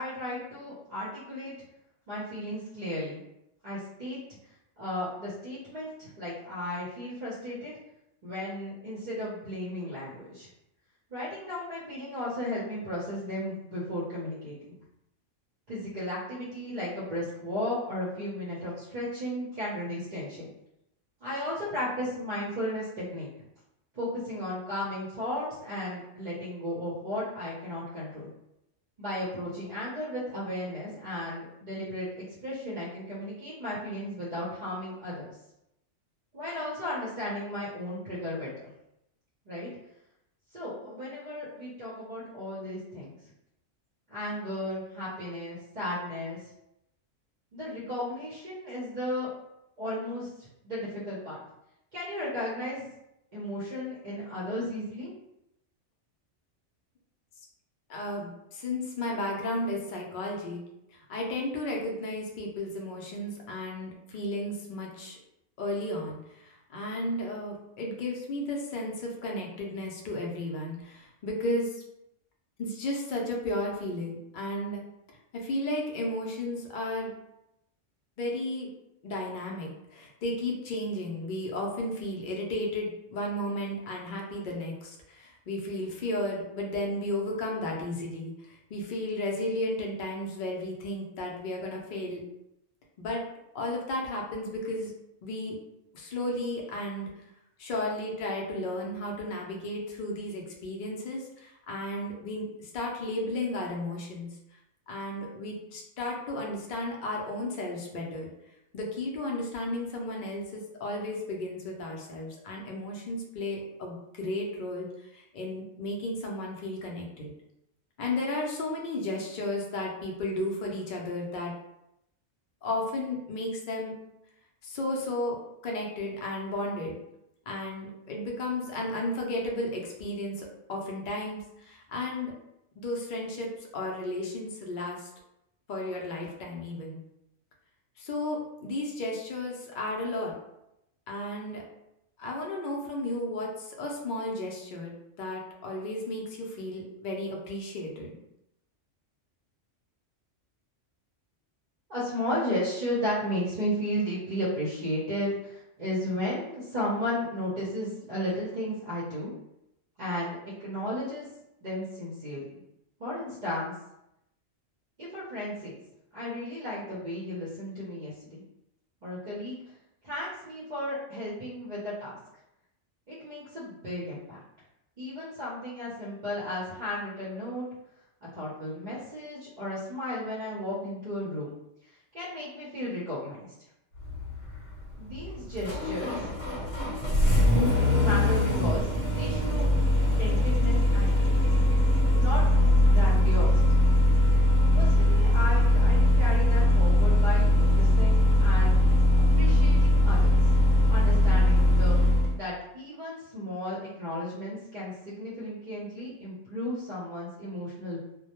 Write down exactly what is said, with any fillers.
I tried to articulate my feelings clearly. I state uh, the statement like I feel frustrated when instead of blaming language. Writing down my feeling also helped me process them before communicating. Physical activity like a brisk walk or a few minutes of stretching can release tension. I also practice mindfulness technique, focusing on calming thoughts and letting go of what I cannot control. By approaching anger with awareness and deliberate expression, I can communicate my feelings without harming others, while also understanding my own trigger better, right? So, whenever we talk about all these things, anger, happiness, sadness, the recognition is the almost the difficult part. Can you recognize emotion in others easily? Um, since my background is psychology, I tend to recognize people's emotions and feelings much early on. And uh, it gives me this sense of connectedness to everyone because it's just such a pure feeling. And I feel like emotions are very dynamic. They keep changing. We often feel irritated one moment and happy the next. We feel fear, but then we overcome that easily. We feel resilient in times where we think that we are going to fail. But all of that happens because we slowly and surely try to learn how to navigate through these experiences, and we start labeling our emotions, and we start to understand our own selves better. The key to understanding someone else is always begins with ourselves, and emotions play a great role in making someone feel connected. And there are so many gestures that people do for each other that often makes them so so connected and bonded, and it becomes an unforgettable experience oftentimes, and those friendships or relations last for your lifetime even. So these gestures add a lot, and I want to know from you, what's a small gesture that always makes you feel very appreciated? A small gesture that makes me feel deeply appreciated is when someone notices a little things I do and acknowledges them sincerely. For instance, if a friend says, I really like the way you listened to me yesterday, or a colleague thanks me for helping with a task, it makes a big impact. Even something as simple as handwritten note, a thoughtful message, or a smile when I walk into a room can make me feel recognized. These gestures matter because they show attentiveness and care, not grandiosity. Personally, I try to carry that forward by noticing and appreciating others, understanding the that even small acknowledgments can significantly improve someone's emotional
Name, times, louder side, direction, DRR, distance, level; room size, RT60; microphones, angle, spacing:
voice 1, 0.0-1.5 2.1-3.2 3.6-4.2 4.8-7.7 8.2-10.5 11.1-14.7 15.7-20.5 21.2-23.3 23.9-28.3 29.0-35.3 36.3-38.5 39.5-39.7 40.5-43.2 44.1-46.4 47.5-49.3 49.8-51.4 51.9-52.8 53.3-55.1 151.9-159.3 160.0-161.3 161.6-162.6 163.0-163.7 165.0-165.7 166.1-168.4 169.0-169.6 170.0-172.2 173.1-174.4 175.0-177.6 178.3-181.5 181.9-183.5 185.0-186.3 188.0-189.7 190.2-191.4 192.1-192.4 192.9-193.8 194.7-198.8 199.1-200.4 200.9-202.0 202.3-208.0, left 1 dB, 45° right, -7 dB, 0.6 m, -34 dB
voice 2, 57.9-60.6 60.9-65.2 65.6-71.8 72.6-74.8 75.3-77.1 78.2-78.7 79.0-92.2 93.0-93.2 93.5-94.9 95.2-95.5 95.9-97.1 97.6-104.3 104.9-108.3 108.7-117.3 118.0-121.5 122.6-123.9 124.6-127.0 127.5-132.3 132.8-135.1 135.7-137.0 138.0-140.3 141.1-141.6 142.2-148.1, left 1 dB, 55° left, -1 dB, 0.6 m, -34 dB
Engine starting, 184.0-202.4, left 1 dB, 75° left, 1.0 m, -21 dB
2.2 x 2.1 x 2.8 m, 0.84 s
omnidirectional pair, 1.2 m